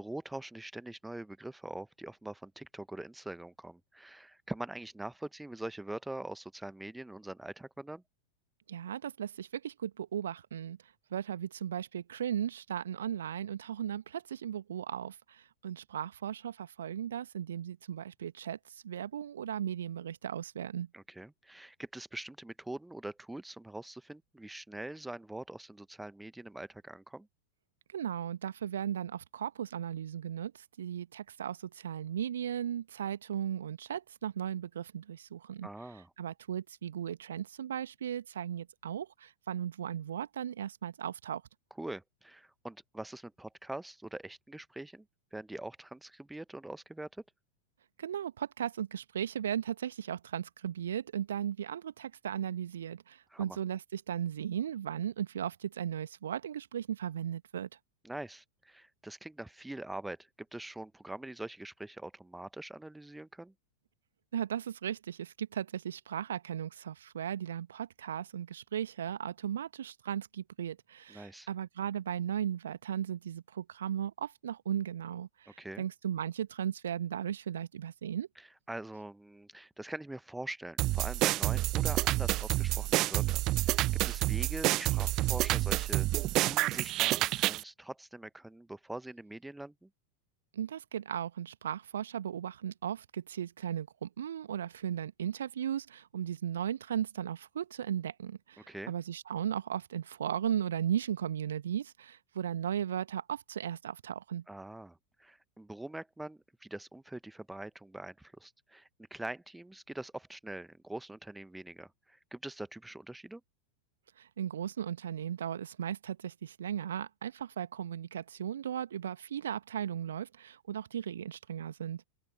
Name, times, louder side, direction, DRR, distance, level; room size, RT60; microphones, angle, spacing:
voice 1, 0.0-8.0 20.9-27.3 35.6-36.1 41.8-45.0 45.3-47.2 53.3-53.6 58.0-60.2 60.5-63.5 71.1-71.5 75.6-75.8 78.4-86.1 86.5-89.9 98.7-98.9 104.5-113.4, right 1 dB, 5° right, 1.1 m, -44 dB
voice 2, 8.7-10.8 11.1-20.9 27.9-35.7 36.2-41.4 48.0-57.7 64.3-78.3 90.5-104.4 114.2-122.1, right 9 dB, 65° right, 1.6 m, -36 dB
sound 1, 80.8-87.6, right 17 dB, 35° right, 0.4 m, -29 dB
open air
figure-of-eight pair, 90°, 0 cm